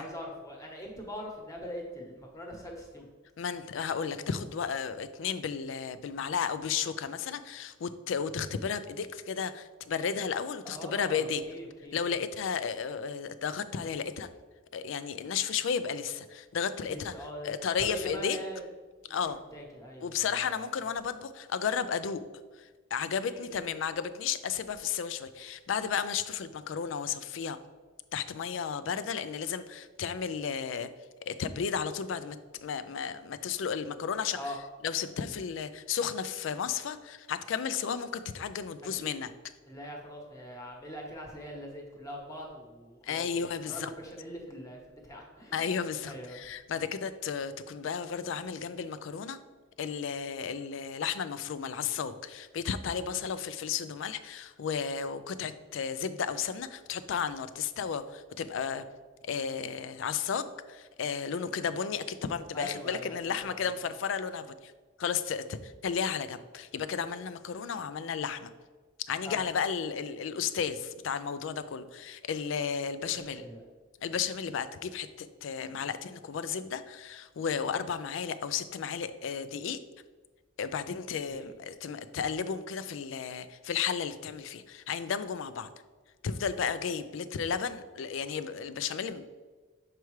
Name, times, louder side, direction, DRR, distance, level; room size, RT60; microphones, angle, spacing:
voice 1, 0.0-3.1 10.6-12.2 16.9-17.5 17.8-18.6 19.1-19.2 19.5-20.5 23.2-23.6 34.3-34.6 38.9-39.1 39.6-45.7 46.0-46.4 53.0-53.1 62.5-63.2 63.4-63.6 69.2-69.4 73.1-73.6 81.3-81.5 87.1-87.3, equal, 15° left, 0 dB, 1.0 m, -42 dB
voice 2, 3.4-11.4 11.9-14.3 14.7-17.1 17.4-18.4 19.1-19.4 20.0-22.2 22.6-27.6 28.1-30.9 31.3-34.4 34.8-39.3 43.0-43.9 45.5-49.4 49.8-58.9 59.2-64.7 65.0-68.5 69.1-73.4 74.0-79.8 80.6-85.7 86.2-89.3, left 6 dB, 70° left, 13 dB, 0.4 m, -33 dB
6.7 x 4.6 x 3.1 m, 1.4 s
head